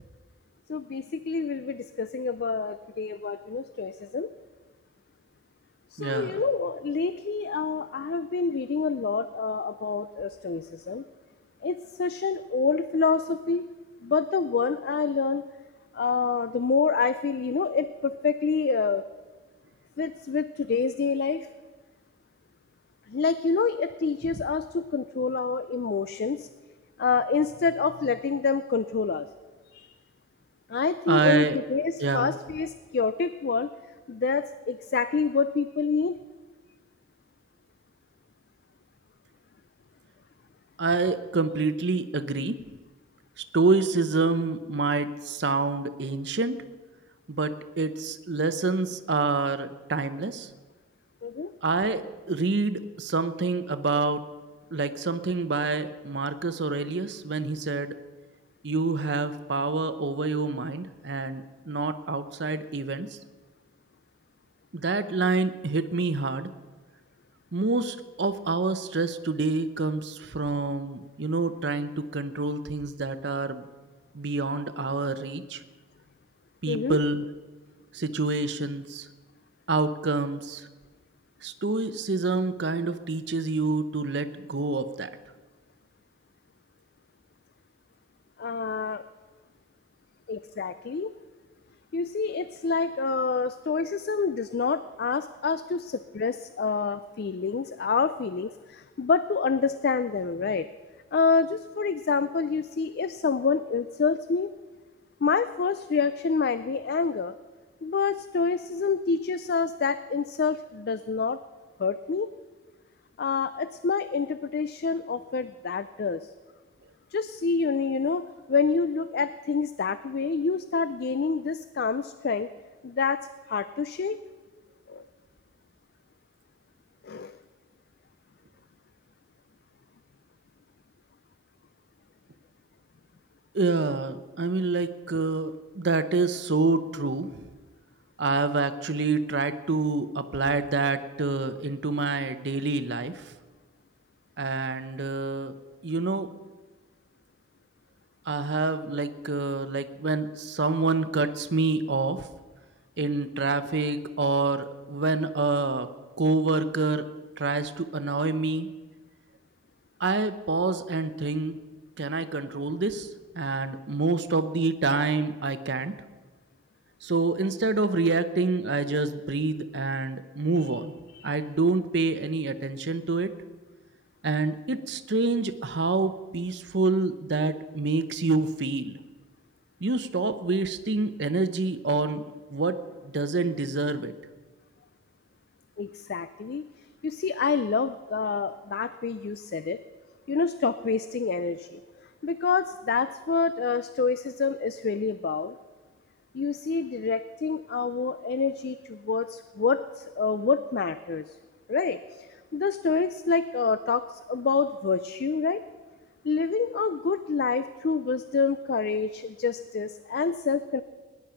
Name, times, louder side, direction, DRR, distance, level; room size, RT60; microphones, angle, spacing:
voice 1, 0.7-4.3 5.9-11.0 11.6-13.7 14.0-15.4 15.9-19.1 20.0-21.5 23.1-26.5 27.0-29.3 29.7-29.9 30.7-33.7 34.1-36.2 51.2-51.5 76.7-77.0 88.4-89.0 90.3-91.1 91.9-100.7 101.1-104.5 105.2-107.3 107.8-111.4 111.8-112.3 113.2-116.3 117.1-122.5 122.8-123.2 123.5-124.2 124.9-125.0 127.0-127.3 171.1-171.3 185.8-186.6 187.0-189.8 190.3-191.8 192.2-195.6 196.3-201.4 201.7-205.6 206.2-210.8, left 5 dB, 50° left, 14 dB, 0.4 m, -27 dB
voice 2, 6.0-6.4 24.3-24.4 31.1-31.6 32.0-32.3 40.8-42.6 43.4-46.6 47.3-50.5 51.6-54.2 54.7-58.0 58.6-63.2 64.7-66.5 67.5-73.7 74.1-75.6 76.6-77.2 77.9-79.1 79.7-80.7 81.4-85.1 133.5-137.4 138.2-143.3 144.4-145.5 145.8-146.3 148.3-152.3 153.0-155.9 156.2-157.0 157.4-158.7 160.0-161.6 162.0-163.1 163.3-165.9 167.0-170.9 171.2-173.3 174.2-179.0 179.8-182.2 182.5-182.8 183.0-184.1, right 3 dB, 60° right, 12 dB, 0.7 m, -27 dB
18.5 x 10.5 x 5.8 m, 1.3 s
head